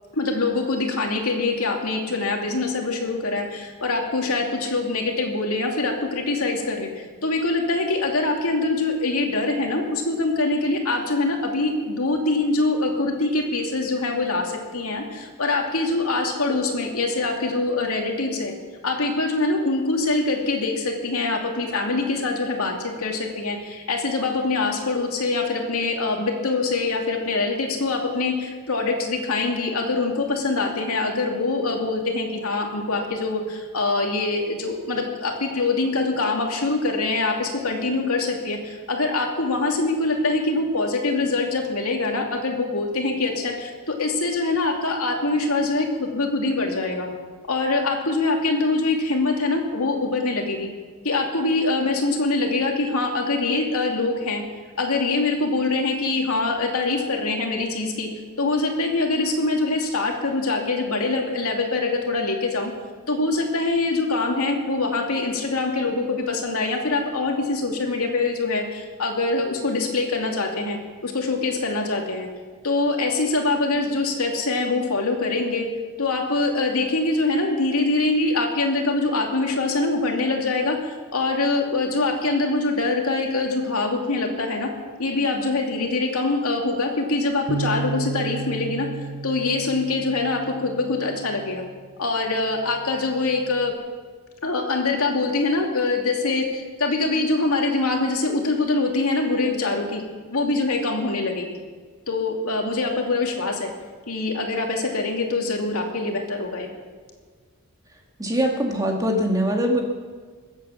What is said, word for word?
मतलब लोगों को दिखाने के लिए कि आपने एक जो नया बिज़नेस है वो शुरू करा है और आपको शायद कुछ लोग नेगेटिव बोले या फिर आपको क्रिटिसाइज़ करें, तो मेरे को लगता है कि अगर आपके अंदर जो ये डर है ना, उसको कम करने के लिए आप जो है ना अभी दो तीन जो अ, कुर्ती के पीसेस जो हैं वो ला सकती हैं। और आपके जो आस पड़ोस में जैसे आपके जो रिलेटिव्स हैं, आप एक बार जो है ना उनको सेल करके देख सकती हैं। आप अपनी फैमिली के साथ जो है बातचीत कर सकती हैं। ऐसे जब आप अपने आस पड़ोस से या फिर अपने अ, मित्रों से या फिर अपने रिलेटिव्स को आप अपने प्रोडक्ट्स दिखाएंगी, अगर उनको पसंद आते हैं, अगर वो अ, बोलते हैं कि हाँ उनको आपके जो अ, ये जो मतलब आपकी क्लोथिंग का जो काम आप शुरू कर रहे हैं, आप इसको कंटिन्यू कर सकती हैं। अगर आपको वहाँ से मेरे को लगता है कि वो पॉजिटिव रिजल्ट जब मिलेगा ना, अगर वो बोलते हैं कि अच्छा है, तो इससे जो है ना आपका आत्मविश्वास जो है खुद ब खुद ही बढ़ जाएगा। और आपको जो है आपके अंदर वो जो एक हिम्मत है ना वो उभरने लगेगी कि आपको भी अ, महसूस होने लगेगा कि हाँ अगर ये अ, लोग हैं, अगर ये मेरे को बोल रहे हैं कि हाँ अ, तारीफ़ कर रहे हैं मेरी चीज़ की, तो हो सकता है कि अगर इसको मैं जो है स्टार्ट करूँ जाके, जब बड़े लेवल पर अगर थोड़ा लेके जाऊँ, तो हो सकता है ये जो काम है वो वहाँ पे इंस्टाग्राम के लोगों को भी पसंद आए, या फिर आप और किसी सोशल मीडिया पे जो है अगर उसको डिस्प्ले करना चाहते हैं, उसको शोकेस करना चाहते हैं, तो ऐसे सब आप अगर जो स्टेप्स हैं वो फॉलो करेंगे, तो आप अ, देखेंगे जो है ना धीरे धीरे ही आपके अंदर का वो जो आत्मविश्वास है ना वो बढ़ने लग जाएगा। और अ, जो आपके अंदर वो जो डर का एक झुकाव उठने लगता है ना, ये भी आप जो है धीरे धीरे कम अ, होगा, क्योंकि जब आपको चार लोगों से तारीफ़ मिलेगी ना, तो ये सुन के जो है ना आपको खुद ब खुद अच्छा लगेगा। और अ, आपका जो वो एक अ, अंदर का बोलते हैं ना, अ, जैसे कभी कभी जो हमारे दिमाग में जैसे उथल पुथल होती है ना बुरे विचारों की, वो भी जो है कम होने लगेगी। तो अ, मुझे आप पर पूरा विश्वास है कि अगर आप ऐसा करेंगे तो ज़रूर आपके लिए बेहतर होगा ये। जी, आपका बहुत-बहुत धन्यवाद और मु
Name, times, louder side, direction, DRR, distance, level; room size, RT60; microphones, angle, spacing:
voice 1, 0.1-18.5 18.8-47.1 47.5-50.7 51.0-54.4 54.8-58.1 58.4-62.7 63.1-72.3 72.6-75.7 76.0-84.7 85.0-88.9 89.2-91.6 92.0-93.7 94.4-100.0 100.3-101.6 102.1-103.7 104.1-106.7, left 3 dB, 75° left, 1 dB, 2.6 m, -24 dB
Bass guitar, 87.5-91.9 92.6-93.7, right 5 dB, 50° right, 0.7 m, -34 dB
voice 2, 108.2-109.8, equal, 15° right, 1 dB, 2.1 m, -22 dB
23.0 x 8.5 x 7.1 m, 1.5 s
head